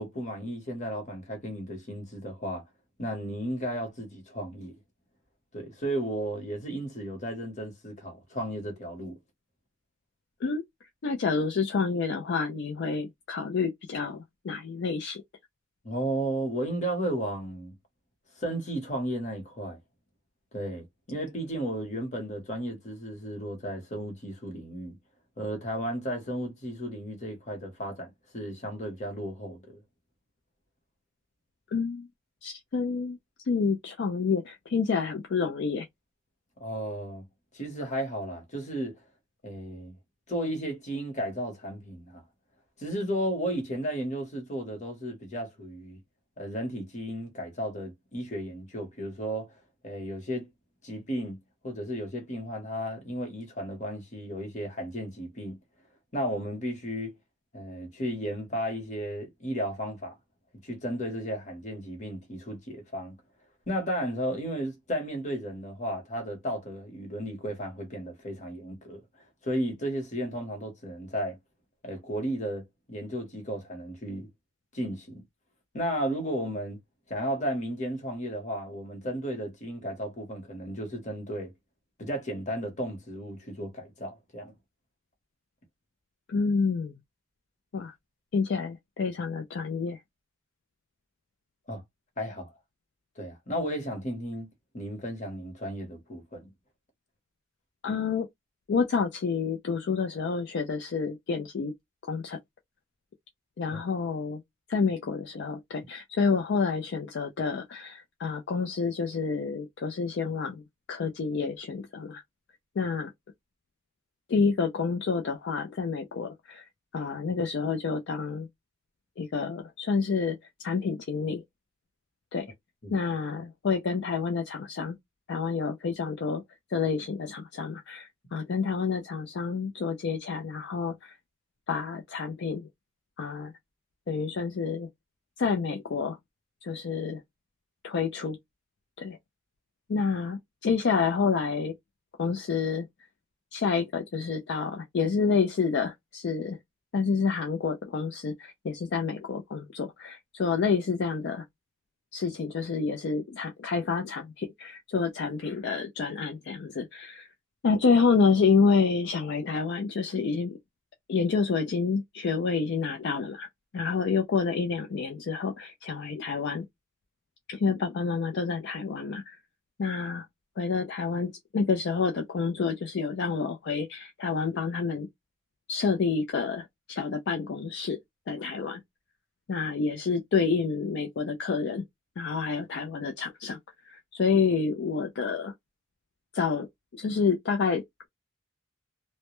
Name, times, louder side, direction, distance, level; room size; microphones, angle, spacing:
voice 1, 0.0-2.6 3.0-4.7 5.5-9.2 15.8-17.7 18.4-19.8 20.5-25.0 25.4-29.8 36.6-37.2 37.5-39.0 39.4-40.0 40.3-42.2 42.8-46.0 46.4-49.5 49.8-50.5 50.8-51.4 51.6-55.6 56.1-57.1 57.5-60.2 60.6-63.2 63.7-69.0 69.4-71.4 71.8-74.3 74.7-75.2 75.7-76.8 77.1-81.5 82.0-84.5 91.7-91.8 92.2-92.5 93.2-94.5 94.7-96.5 103.7-103.8 122.8-122.9, equal, 35° left, 0.9 m, -34 dB
voice 2, 11.0-15.2 31.7-32.1 32.4-33.2 33.5-35.9 86.3-86.9 87.7-87.9 88.3-90.0 97.8-98.3 98.7-101.7 102.1-102.4 103.6-104.4 104.7-110.6 110.9-112.2 112.8-113.1 114.3-116.7 116.9-118.5 119.2-121.4 122.3-122.5 122.9-125.0 125.3-126.4 126.7-131.2 131.7-132.7 133.2-133.5 134.1-134.9 135.4-136.2 136.6-137.2 137.8-138.4 139.0-139.2 139.9-141.7 142.2-142.9 143.5-146.6 146.9-151.4 152.1-157.3 157.6-160.6 161.1-163.5 163.7-166.6 167.5-169.4 169.8-170.2 170.6-175.1 175.7-178.0 178.3-178.8 179.5-181.9 182.2-183.6 183.9-185.5 186.3-186.7 186.9-187.8, left 5 dB, 60° left, 0.4 m, -28 dB
2.1 x 2.0 x 2.9 m
head